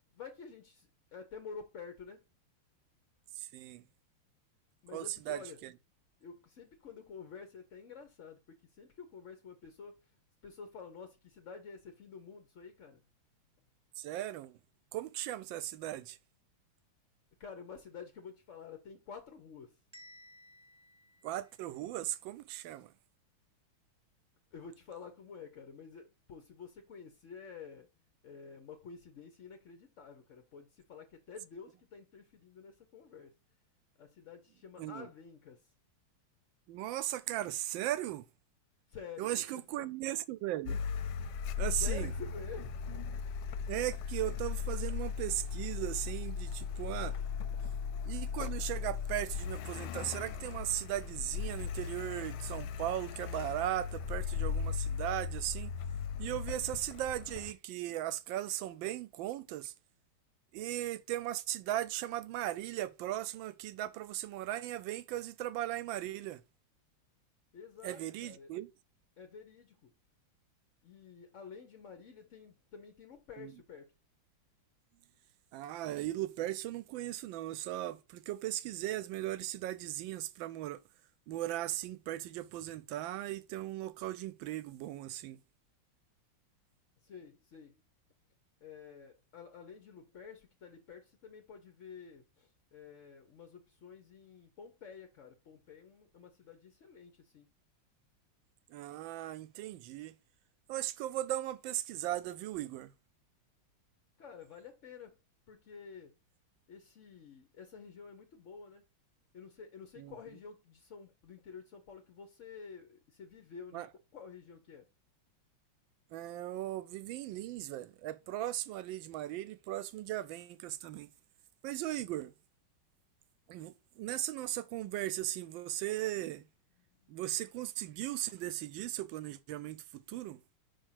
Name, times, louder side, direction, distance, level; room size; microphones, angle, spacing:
voice 1, 0.1-2.2 4.8-5.6 6.2-13.0 17.4-19.8 24.5-27.9 28.2-33.3 34.0-35.7 38.9-39.9 41.8-42.8 47.5-47.7 67.5-68.5 69.2-69.9 70.8-73.9 87.0-87.8 88.6-97.5 104.2-105.2 105.5-106.1 106.7-108.8 109.3-113.8 114.1-114.9 126.8-127.1, left 6 dB, 70° left, 0.7 m, -50 dB
voice 2, 3.3-3.8 4.9-5.7 14.0-14.6 14.9-16.2 21.2-22.9 34.8-35.1 36.7-38.3 39.2-40.8 41.6-42.1 43.7-47.2 48.0-55.7 56.2-59.7 60.5-66.4 67.8-68.7 73.4-73.5 75.5-80.8 81.3-85.4 98.7-100.2 100.7-102.9 110.0-110.1 113.7-113.9 116.1-121.1 121.6-122.3 123.5-126.5 127.1-130.4, right 14 dB, 75° right, 1.2 m, -37 dB
Bell, 19.9-22.0, equal, 15° right, 1.3 m, -58 dB
Car, 40.6-57.5, left 6 dB, 90° left, 1.4 m, -37 dB
5.5 x 3.4 x 5.6 m
omnidirectional pair, 2.3 m